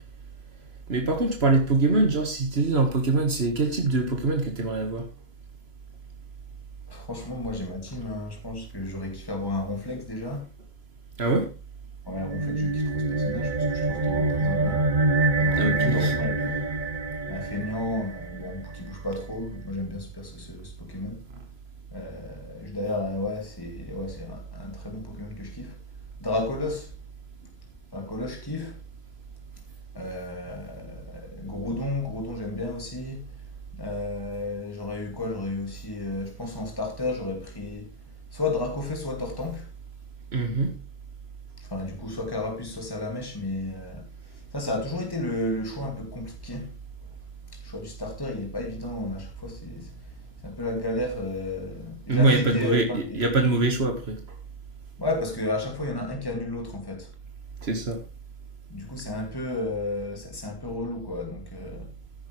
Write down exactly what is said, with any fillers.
Mais par contre, tu parlais de Pokémon, genre si t'étais dans Pokémon, c'est quel type de Pokémon que t'aimerais avoir? Franchement, moi j'ai ma team, hein. Je pense que j'aurais kiffé avoir un Ronflex déjà. Ah ouais? Ouais, un Ronflex, je kiffe trop ce personnage parce que je trouve qu'il représente bien. Ah ok. Normal. Un feignant, euh, bon, qui bouge pas trop. Moi j'aime bien ce, perso- ce, ce Pokémon. Euh, D'ailleurs, euh, ouais, c'est ouais, c'est un, un très bon Pokémon que je kiffe. Dracolos. Dracolos, je kiffe. Euh, Groudon, Groudon j'aime bien aussi. Euh, j'aurais eu quoi? J'aurais eu aussi, euh, je pense en starter, j'aurais pris soit Dracofeu, soit Tortank. Mhm. Enfin, du coup, soit Carapuce, soit Salamèche, mais euh, ça, ça a toujours été le, le choix un peu compliqué. Le choix du starter, il n'est pas évident, à chaque fois, c'est c'est un peu la galère. Euh, Moi, il n'y a, pas de mauvais- pas- y a pas de mauvais choix après. Ouais, parce qu'à chaque fois, il y en a un qui annule l'autre en fait. C'est ça. Du coup, c'est un peu, euh, c'est c'est un peu relou quoi. Donc, euh,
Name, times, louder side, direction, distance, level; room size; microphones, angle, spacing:
voice 1, 0.9-5.1 11.2-11.5 15.6-16.2 40.3-40.7 52.1-54.2 57.6-58.0, right 3 dB, 85° right, 2.1 m, -23 dB
voice 2, 6.9-10.5 12.1-14.9 15.4-16.6 17.3-21.2 21.9-25.8 26.2-26.9 27.9-28.8 29.9-33.3 33.7-37.9 38.3-39.7 41.6-46.8 47.5-50.1 50.4-53.3 55.0-57.1 58.7-61.9, left 2 dB, 20° left, 2.7 m, -33 dB
sound 1, 12.1-18.8, right 2 dB, 50° right, 1.2 m, -26 dB
15.0 x 10.5 x 3.4 m
omnidirectional pair, 1.0 m